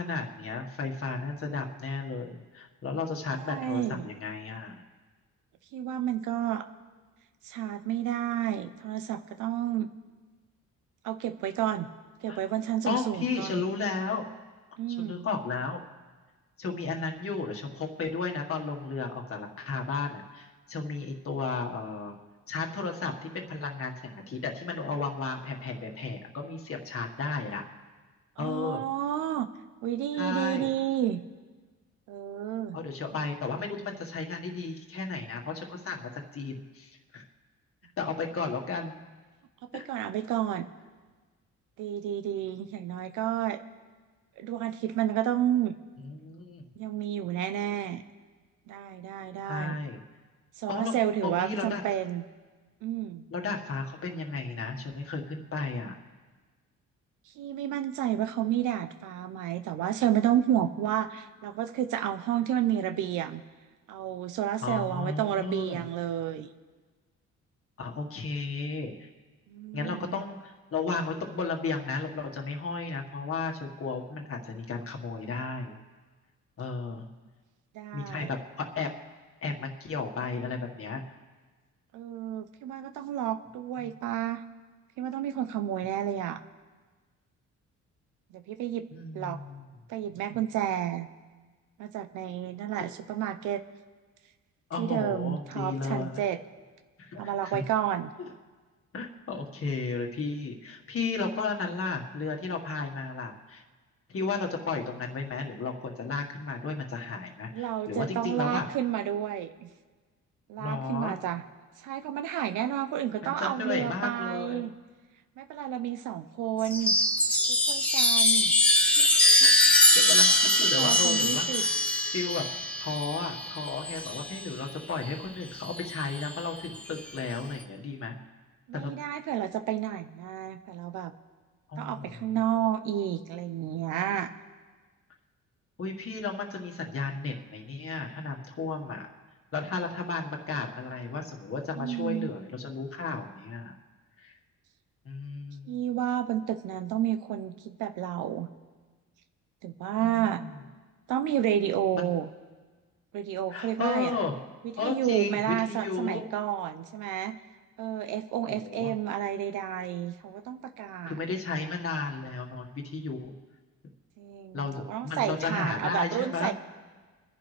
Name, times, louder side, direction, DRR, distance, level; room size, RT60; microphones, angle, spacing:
voice 1, 0.0-4.8 12.3-12.4 12.9-14.3 15.0-15.8 16.6-22.2 22.5-27.6 28.4-28.8 30.1-30.7 32.7-37.2 38.0-39.0 39.7-39.9 46.0-46.6 49.4-50.0 50.7-51.0 51.2-51.8 53.3-56.0 64.6-65.8 67.8-69.1 69.7-75.8 76.6-77.1 77.9-78.9 79.4-81.0 83.8-83.9 88.9-89.6 94.7-96.2 97.0-97.6 98.9-103.6 104.1-108.7 110.6-111.1 113.2-114.7 119.0-119.1 119.4-119.6 119.9-121.5 122.0-122.5 122.8-128.2 128.7-128.9 131.7-132.3 135.8-139.1 139.5-143.8 144.2-144.4 145.1-145.8 150.0-150.5 152.0-152.1 153.5-154.4 154.8-156.2 158.5-158.9 161.0-163.3 164.5-166.5, left 4 dB, 45° left, 2 dB, 1.7 m, -34 dB
voice 2, 3.3-4.1 5.7-6.7 7.4-9.9 11.0-11.9 12.2-13.6 14.8-15.2 28.4-29.5 29.8-31.2 32.1-32.8 33.8-34.0 39.7-40.7 41.8-43.6 44.4-45.8 46.8-48.0 48.7-49.8 50.6-52.2 52.8-53.2 57.4-63.4 63.9-66.5 69.5-70.2 77.7-78.3 81.9-84.4 85.0-86.4 88.3-88.9 89.1-89.4 89.9-91.1 91.8-93.6 94.8-96.4 97.2-98.1 107.5-109.7 110.5-111.4 111.8-114.7 115.4-117.0 117.5-118.5 120.3-121.6 128.7-131.1 131.8-134.3 141.8-142.3 145.7-148.5 149.6-150.4 151.1-152.3 153.1-154.2 154.6-157.4 157.8-161.2 164.2-166.5, right 11 dB, 90° right, 11 dB, 0.8 m, -31 dB
Chime, 116.6-124.4 125.7-126.3, left 1 dB, 5° left, 1.2 m, -23 dB
25.0 x 10.5 x 3.4 m, 1.4 s
cardioid pair, 90°, 30 cm